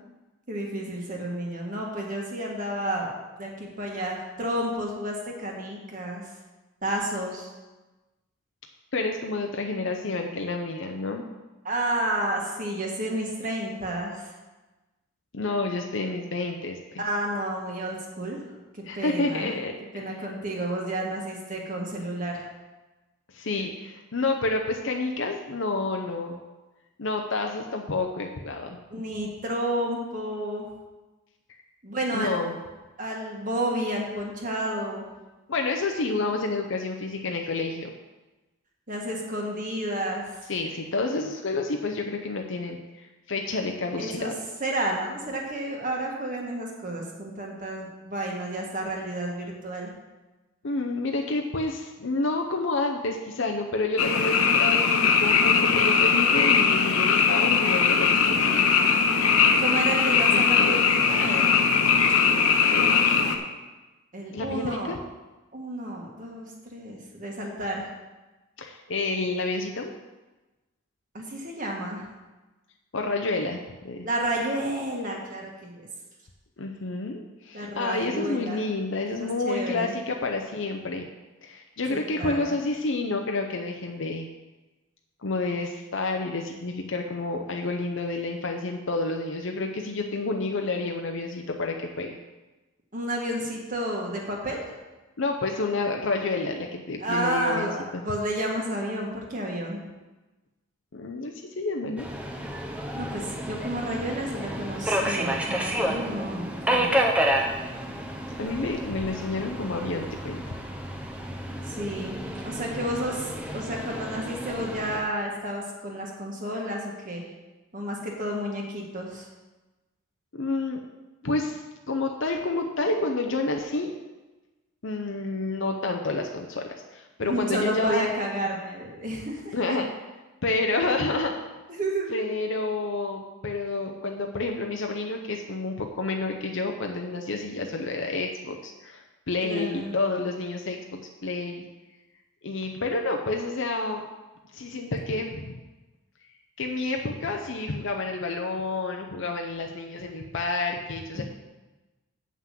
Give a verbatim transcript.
Qué difícil ser un niño. No, pues yo sí andaba de aquí para allá. Trompos, jugaste canicas, tazos. Tú eres como de otra generación que la mía, ¿no? Ah, sí, yo estoy en mis treintas. No, yo estoy en mis veintes, pues. Ah, no, muy old school. Qué pena, qué pena contigo. Vos ya naciste con celular. Sí, no, pero pues canicas, no, no. No, tazos tampoco he jugado. Ni trompo. Bueno, al, No. al bobby, al ponchado, Bueno, eso sí, jugamos en educación física en el colegio. las escondidas. Sí, sí, todos esos juegos sí, pues yo creo que no tienen fecha de Eso caducidad. será, ¿no? ¿Será que ahora juegan esas cosas con tanta vaina, ya está realidad virtual? Mm, mira que pues no como antes quizá, ¿no? Pero yo tengo un computador físico junto con los amigos y si conectado jugamos lo que sea. ¿Cómo era el que ibas a partir primero? ¿El? El ¿La piedrita? uno, uno, dos, tres, de saltar. ¿El avioncito? Así se llama. ¿O rayuela? La Eh, rayuela, claro que es. ujú. La Ay, esa es muy rayuela. linda, esa es Esa es muy chévere. clásica para siempre. Yo creo Sí, que juegos claro. así sí, no creo que dejen de como de estar y de significar como algo lindo de la infancia en todos los niños. Yo creo que si yo tengo un hijo le haría un avioncito para que juegue. Un avioncito de papel. No, pues una rayuela, la que te- yo le digo Ah, avioncito. vos le llamas avión. ¿Por qué avión? Mm, Así se llama, ¿no? No, pues yo como rayuela se la Próxima conocí estación, como... Alcántara. A mí me, me lo enseñaron como avión, yo creo. Sí, o sea que vos sos, o sea, cuando naciste vos ya estabas con las consolas o qué, o más que todo muñequitos. Mm, pues como tal, como tal, cuando yo nací, mm, no tanto las consolas, pero cuando yo Solo podía ya, cagarme. pero, pero, pero cuando, por ejemplo, mi sobrino, que es como un poco menor que yo, cuando él nació, sí ya solo era Xbox, Play, Claro. todos los niños Xbox, Play, y, pero no, pues, o sea, sí siento que que en mi época sí jugaban al balón, jugaban las niñas en el parque, o sea,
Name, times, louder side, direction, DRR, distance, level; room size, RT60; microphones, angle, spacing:
voice 1, 0.5-3.1 3.4-6.3 6.8-7.5 11.6-14.3 17.0-18.4 18.7-19.5 19.9-22.5 28.9-30.7 31.8-32.4 33.0-35.1 38.9-40.5 44.0-44.3 44.6-50.0 59.1-61.9 64.1-64.9 65.5-67.9 71.1-72.1 74.0-75.9 77.5-78.6 79.1-79.9 81.9-82.6 92.9-94.6 97.0-99.8 102.9-107.0 111.6-112.2 112.4-113.3 113.5-117.3 117.7-119.3 127.2-129.5 131.7-132.1 139.4-139.9 151.1-151.2, right 1 dB, 35° right, -1 dB, 1.5 m, -31 dB
voice 2, 8.9-11.2 15.3-17.1 18.8-20.3 23.3-26.4 27.0-28.8 32.1-32.6 35.5-37.9 40.5-44.4 50.6-58.7 60.3-60.8 64.3-65.0 68.6-69.9 72.9-74.1 76.6-81.1 81.4-84.3 85.2-92.2 95.2-98.0 100.9-102.1 108.4-110.6 120.3-120.8 121.2-124.0 124.8-128.1 129.5-129.9 130.4-131.3 132.1-141.7 142.4-144.0 144.5-145.6 146.6-151.2, left 3 dB, 60° left, 3 dB, 0.6 m, -29 dB
Frog, 54.0-63.4, left 6 dB, 85° left, 0.9 m, -20 dB
Subway metro underground, 102.0-115.0, equal, 5° right, 0.7 m, -30 dB
7.3 x 5.8 x 7.6 m, 1.1 s
head